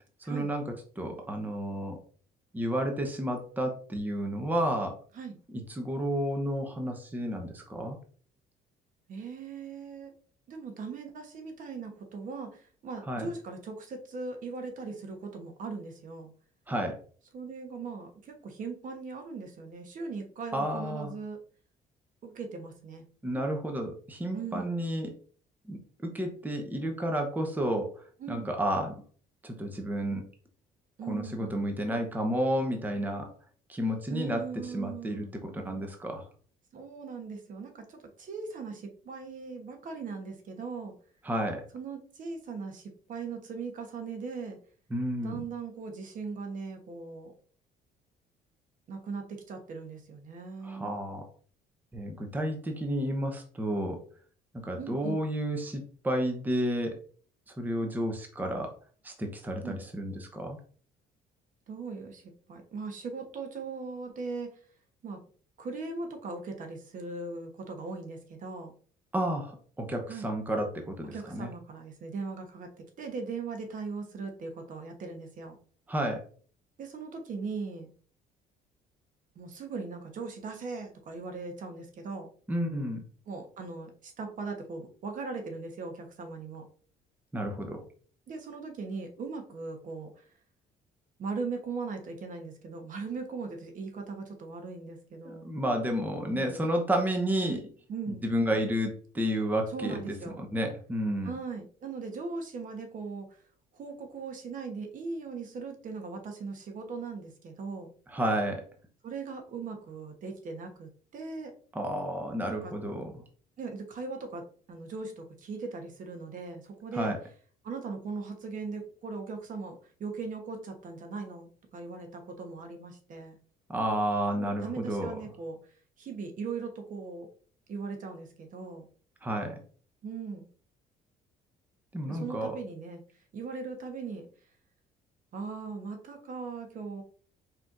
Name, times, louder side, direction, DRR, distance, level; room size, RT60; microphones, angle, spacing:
voice 1, 0.3-2.0 2.5-5.0 5.7-8.0 13.1-13.3 16.7-17.0 20.5-21.1 23.2-25.1 25.7-27.9 28.3-28.9 29.4-30.3 31.1-33.3 33.7-36.3 41.2-41.6 44.9-45.4 50.6-51.2 51.9-54.0 54.6-57.0 57.5-58.7 59.0-60.6 69.1-71.5 75.9-76.2 82.5-83.0 87.3-87.8 95.2-97.7 98.1-100.0 100.4-101.3 108.1-108.6 111.7-113.1 116.9-117.2 123.7-125.1 129.2-129.6 131.9-132.6, equal, 10° right, 3 dB, 0.8 m, -31 dB
voice 2, 9.1-10.1 10.5-16.3 17.3-21.4 22.2-23.0 24.3-24.7 28.2-28.5 31.0-31.6 34.1-35.3 36.7-40.9 41.7-44.6 45.2-47.3 48.9-50.9 54.8-55.2 59.6-59.8 61.7-64.5 65.0-65.2 65.6-68.7 70.1-70.3 71.1-75.5 76.8-77.9 79.4-82.3 83.3-86.6 88.3-90.3 91.2-95.5 96.3-96.6 97.9-98.3 99.7-100.5 101.2-103.4 103.7-107.9 109.0-111.5 112.5-112.7 113.6-117.2 117.6-123.4 124.4-125.6 126.0-127.3 127.7-128.8 130.0-130.5 132.1-133.0 133.3-134.3 135.3-137.0, right 4 dB, 50° right, 4 dB, 1.0 m, -39 dB
4.3 x 3.9 x 2.5 m, 0.43 s
cardioid pair, 110°, 17 cm